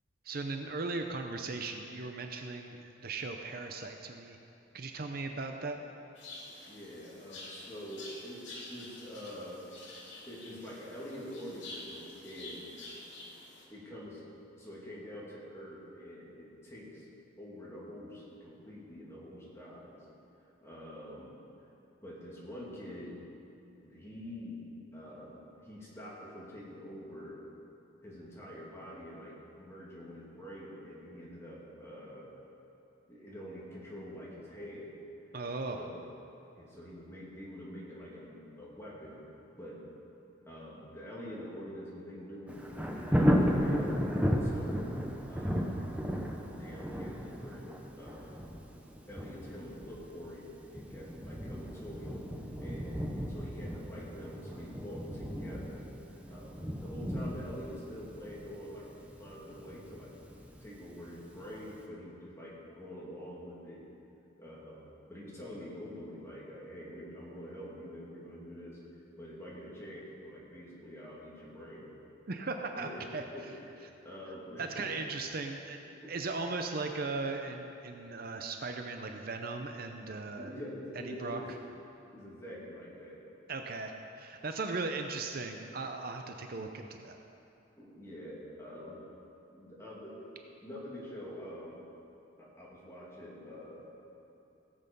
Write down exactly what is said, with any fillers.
So in an earlier conversation, you were mentioning the show Parasite to me. Could you tell me about that? Yeah, um, so this this uh, it, it's like an alien organism, and it comes. So it came down to Earth, and it takes over the host completely, and the host dies. Um, but this one kid, he uh, he stopped it from taking over his entire body and like merging with his brain, and he ended up uh, it only controlled like his hand. Oh, Um, and so he was make, able to make it like a, a weapon. But um, the alien organism they knew they were aliens, so um, they had to get different uh, aliens come to look for it and kept like coming to him, and so he had to fight them. So they fought together. Um, the whole time the aliens still playing on like finding a way to like take over his brain, but he was like going along with it. Uh, but he was telling me openly, like, uh, "Hey, we, I'm going to help you, and we're going to do this. But if I get a chance, like, basically, I'll eat your brain." okay. um, That's kind of interesting. Is it almost like uh, in, in uh, Spider-Man, like Venom and uh, yeah, Eddie it, Brock? it's it's exactly like that. Okay, that sounds really interesting. I- I'll have to take a look into that. Yeah. Um, the other another new show um I, I was watching. Uh,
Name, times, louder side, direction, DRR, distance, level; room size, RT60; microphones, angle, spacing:
voice 1, 0.2-4.4 4.7-5.8 35.3-35.8 72.3-73.2 74.6-75.8 76.1-80.5 81.0-81.4 83.5-87.2, right 3 dB, 50° right, 4 dB, 0.6 m, -38 dB
sound 1, 6.1-13.6, left 2 dB, 65° left, 2.7 m, -48 dB
voice 2, 6.6-10.0 10.3-12.7 13.7-14.3 14.5-17.1 17.4-20.1 20.6-21.3 22.0-23.2 23.8-24.6 24.9-27.4 28.0-32.3 33.1-35.0 35.7-36.0 36.6-39.2 39.5-40.0 40.5-43.9 44.4-45.0 45.3-45.8 46.4-47.7 48.0-48.4 49.1-52.2 52.6-55.9 56.3-58.9 59.2-60.2 60.6-63.8 64.4-71.9 72.8-73.1 73.3-73.7 74.0-74.9 76.0-76.1 80.3-81.5 82.1-83.2 87.8-89.0 89.5-90.3 90.6-91.8 92.4-93.8, equal, 15° left, -6 dB, 2.6 m, -46 dB
Thunder, 42.5-61.2 61.7-61.8, equal, 5° right, 0.8 m, -34 dB
17.0 x 8.0 x 5.4 m, 2.8 s
head